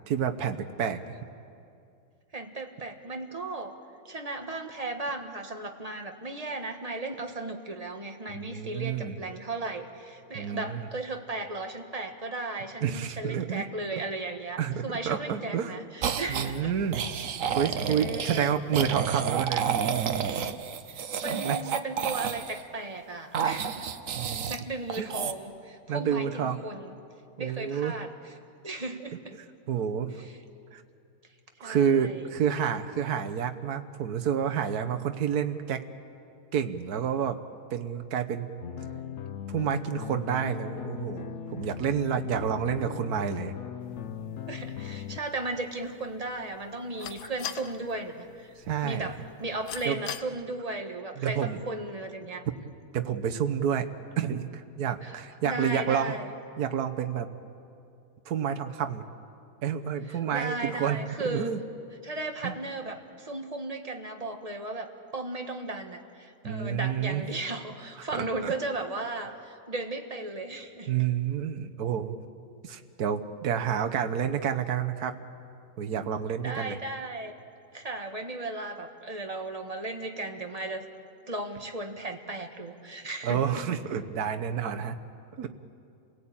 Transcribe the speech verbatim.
ที่แบบแผนแปลกแผนแปลกๆมันก็ชนะบ้างแพ้บ้างค่ะสำหรับมายแบบไม่แย่นะมายเล่นเอาสนุกอยู่แล้วไงมายๆอืไม่ซีเรียสกับ ม rank เท่าไรไม่อืแบบเออม เธอแปลกเหรอฉันแปลกก็ได้ฉันฉันเล่นแจ็คเลยอะไรอย่างเงี้ยคือมายชอบเล่นแจ็คนะอืมอุ๊ยอุ๊ยแสดงว่ามือทองคำแล้ววันนั้นเป็นไหมมันเป็นตัวอะไรแปลกๆอะนักดึงมือทองพนักบไม้ดื่มมือทองอิทธิพลโอ้ไม่เคยพลาด โห ใช่คือคือหาคือหายากมากผมรู้สึกว่าหายากมากคนที่เล่นแก๊กเก่งแล้วก็แบบเป็นกลายเป็นผู้ไม้กินคนได้เลยโอ้โหผมอยากเล่นอยากลองเล่นกับคุณไม้เลยใช่แต่มันจะกินคนได้อะมันต้องมีมีเพื่อนซุ่มด้วยนะใช่มีแบบมีออฟเลเดี๋ยวนมาซุ่มด้วยหรือแบบใครเดี๋ยวผมสักคนอะไรอย่างเงี้ยเดี๋ยวผมไปซุ่มด้วยอยากอยากเลได้ได้ยอยากลองอยากลองเป็นแบบผู้ไม้ทองคำเอ้ยเอ้ยผู้ไม้ได้ได้กินคนคือถ้าได้พาร์ทเนอร์แบบซุ่มพุ่มด้วยกันนะบอกเลยว่าแบบป้อมไม่ต้องดันอ่ะเออือดักอย่างเดียว ม ฝั่งนู้นก็จะแบบว่าเดินไม่เป็นเลย อืมโอ้โหเดี๋ยวเดี๋ยวหาโอกาสมาเล่นด้วยกันแล้วกันนะครับโอ้ยอยากลองเล่นด้วยได้กันเลยได้ค่ะไว้มีเวลาแบบเออเราเรามาเล่นด้วยกันเดี๋ยวมายจะลองชวนแผนแปลกดู โอ้ได้แน่นอนฮะ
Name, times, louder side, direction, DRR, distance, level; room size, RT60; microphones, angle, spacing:
voice 1, 0.1-1.1 8.3-9.1 10.3-10.9 12.8-13.7 14.6-15.7 16.3-17.0 17.5-19.6 21.4-21.6 24.1-24.5 25.0-25.1 25.9-26.6 27.4-27.9 29.7-30.1 30.7-30.8 31.6-35.8 36.5-37.4 37.7-38.5 39.5-43.5 48.7-49.1 49.8-50.0 51.2-51.6 52.9-53.9 54.2-56.2 56.6-57.3 58.3-59.0 59.6-61.0 61.2-61.6 62.4-62.5 66.4-67.2 68.0-68.5 70.9-72.2 72.6-75.1 75.8-76.8 83.2-85.0 85.4-85.5, right 8 dB, 80° right, 7 dB, 1.5 m, -29 dB
voice 2, 2.3-3.8 4.1-16.7 17.4-18.6 20.9-23.9 24.5-27.0 27.4-28.3 28.6-29.3 30.2-30.3 31.6-32.3 44.5-48.5 48.8-52.4 55.0-55.2 55.4-56.3 60.1-61.5 62.0-70.9 76.4-77.3 77.7-80.9 81.3-83.8, right 2 dB, 25° right, 4 dB, 1.5 m, -36 dB
sound 1, 16.0-16.5 16.9-22.6 23.3-24.6 24.9-25.3, right 7 dB, 60° right, 1.2 m, -30 dB
sound 2, 38.6-45.2, left 8 dB, 60° left, 0.9 m, -38 dB
sound 3, 43.8-50.2, left 9 dB, 80° left, 1.4 m, -44 dB
29.0 x 18.0 x 8.7 m, 2.5 s
omnidirectional pair, 1.6 m